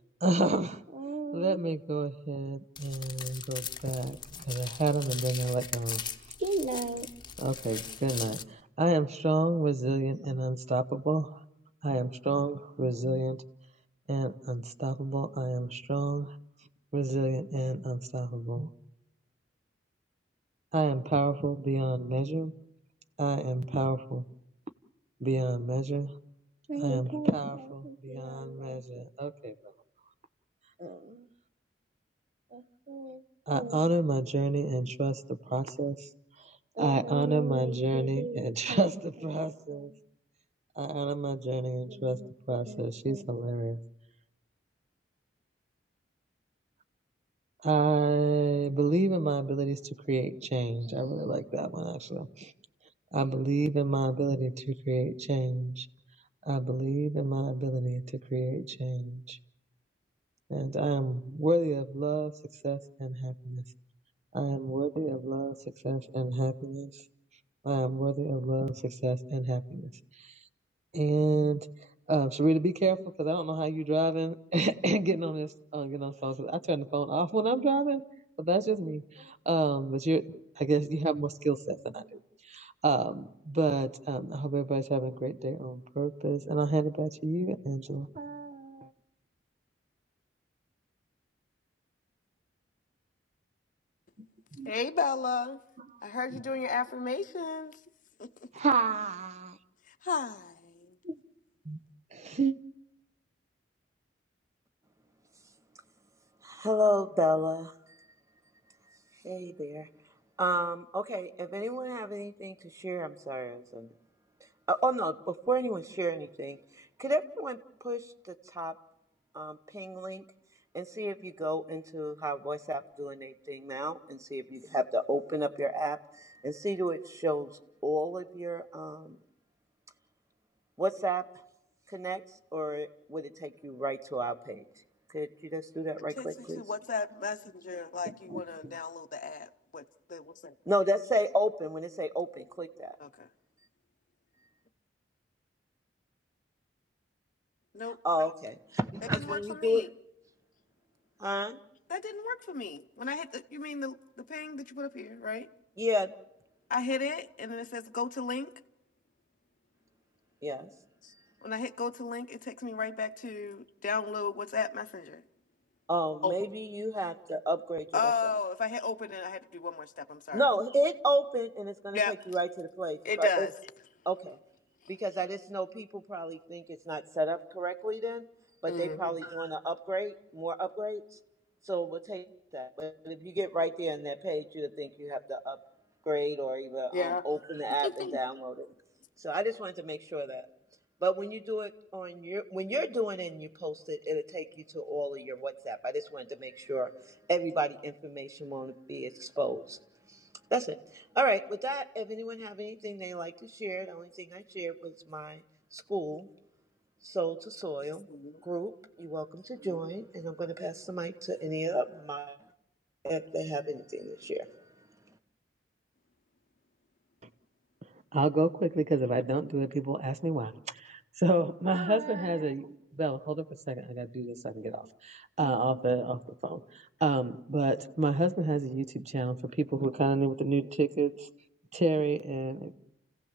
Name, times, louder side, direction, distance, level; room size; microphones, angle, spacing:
voice 1, 0.2-6.0 6.4-7.1 7.4-11.4 11.8-13.4 14.1-16.3 16.9-18.7 20.7-22.5 23.2-24.2 25.2-26.1 26.7-29.5 30.8-31.2 32.5-33.2 33.5-36.1 36.8-40.0 40.8-43.8 47.6-49.8 50.1-52.5 53.1-55.9 56.5-58.0 58.3-59.4 60.5-62.3 62.6-63.6 64.3-65.6 65.8-66.9 67.6-69.9 70.9-71.7 72.1-78.0 78.4-80.2 80.6-82.2 82.5-88.9 94.6-94.7 96.3-96.4 98.5-99.6 101.0-101.2 101.7-101.8 102.1-102.5 138.3-138.7 218.1-226.6 227.0-231.3 231.7-232.7, right 2 dB, 40° right, 0.9 m, -30 dB
sound 1, 2.8-8.4, left 7 dB, 25° left, 1.1 m, -40 dB
voice 2, 94.7-95.6 96.0-97.8 98.2-98.3 100.0-101.0 136.2-136.3 136.6-137.4 137.6-139.8 140.1-140.5 143.0-143.3 147.7-148.0 149.1-149.9 151.9-154.0 154.3-155.5 156.7-158.5 161.4-165.2 166.2-166.4 167.9-170.4 171.9-172.1 173.0-173.5 178.7-179.3 186.9-187.2 187.8-188.2 208.1-208.4, left 4 dB, 50° left, 0.8 m, -34 dB
voice 3, 106.4-107.7 109.2-109.9 110.4-113.9 114.7-117.6 117.8-118.7 119.3-120.2 120.7-127.5 127.8-129.2 130.8-131.2 131.9-132.2 132.5-134.6 135.1-136.6 140.7-143.0 148.0-149.8 151.2-151.6 155.8-156.1 160.4-160.7 165.9-168.1 170.3-173.5 174.1-174.4 174.9-178.2 178.6-181.0 181.7-182.2 182.5-185.6 186.1-188.7 189.2-190.5 191.0-196.9 197.3-199.8 200.5-205.4 205.7-206.3 207.0-208.1 208.4-208.7 209.0-212.4 213.0-214.5, right 1 dB, 20° right, 1.0 m, -33 dB
29.0 x 16.5 x 7.4 m
head